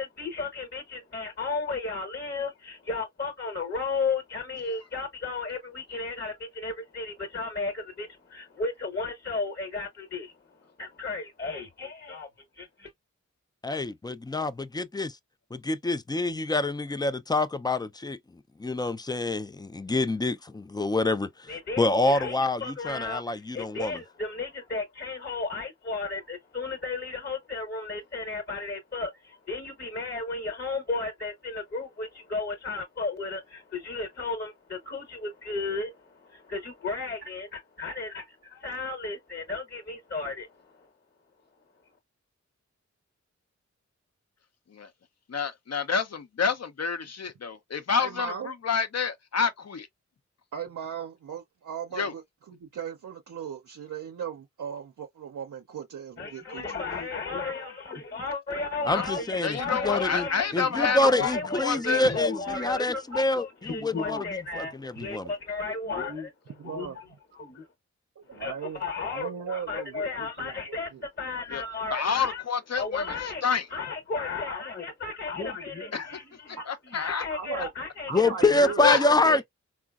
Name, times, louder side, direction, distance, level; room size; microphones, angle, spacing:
voice 1, 0.0-12.3 12.5-12.9 21.5-40.5 56.2-66.3 66.6-67.0 67.3-67.7 68.3-72.4 72.7-73.4 73.7-79.4, left 3 dB, 35° left, 1.0 m, -34 dB
voice 2, 13.6-15.2 15.5-24.0 58.8-64.2 64.5-65.3 78.1-79.4, left 2 dB, 15° left, 0.3 m, -27 dB
voice 3, 45.3-49.9 52.0-52.1 58.9-59.1 59.4-61.3 61.6-62.2 71.5-71.6 71.9-73.1 73.4-73.7 75.9-76.1 76.5-77.2 78.8-79.1, left 6 dB, 60° left, 0.6 m, -28 dB
voice 4, 47.9-48.5 50.5-56.8 61.2-61.3 65.0-65.1 66.6-67.2 68.2-68.8 69.1-71.0 76.6-76.7 77.3-77.7 78.1-78.8 79.2-79.4, right 7 dB, 80° right, 0.6 m, -38 dB
3.8 x 2.0 x 2.3 m
cardioid pair, 40°, 30 cm